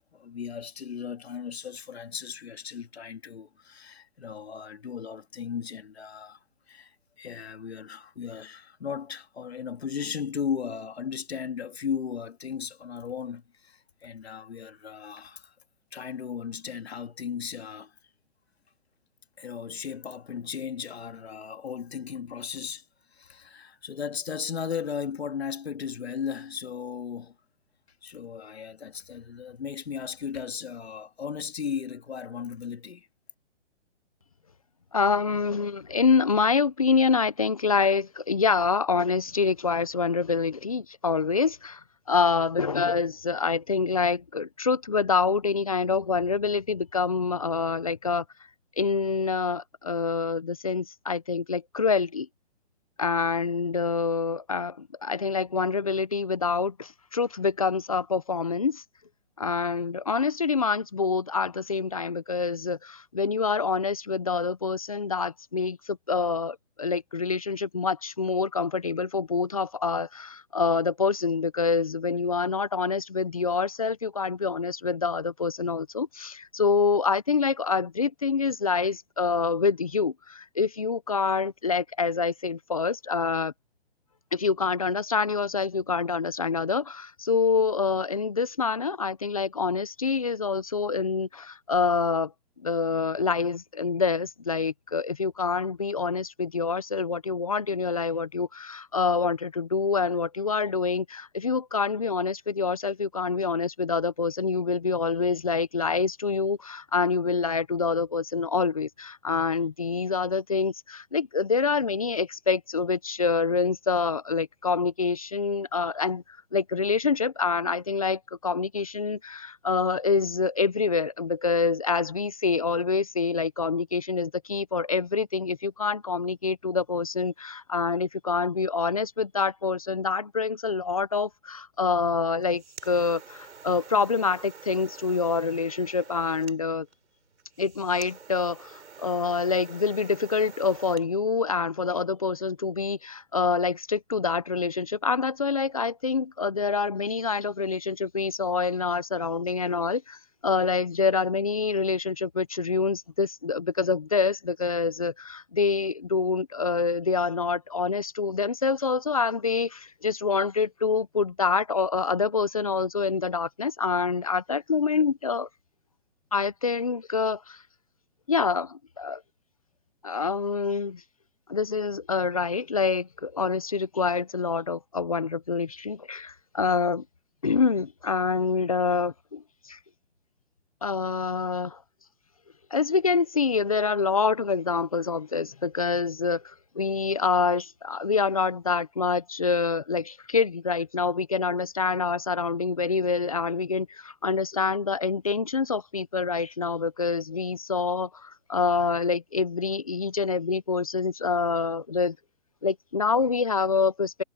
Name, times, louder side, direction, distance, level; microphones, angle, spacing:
voice 1, 0.1-6.4 6.7-15.5 15.9-17.9 19.4-22.9 23.1-27.4 28.0-33.1, left 7 dB, 65° left, 2.3 m, -36 dB
voice 2, 34.9-41.8 42.1-48.2 48.8-52.3 53.0-58.8 59.4-83.5 84.3-92.3 92.6-116.2 116.5-136.9 137.6-165.5 166.3-167.6 168.3-169.2 170.0-171.0 171.5-177.0 177.4-179.8 180.8-181.8 182.7-202.2 202.6-204.2, left 5 dB, 30° left, 0.6 m, -26 dB
sound 1, 132.3-141.1, right 6 dB, 75° right, 5.1 m, -48 dB
hypercardioid pair, 180°, 34 cm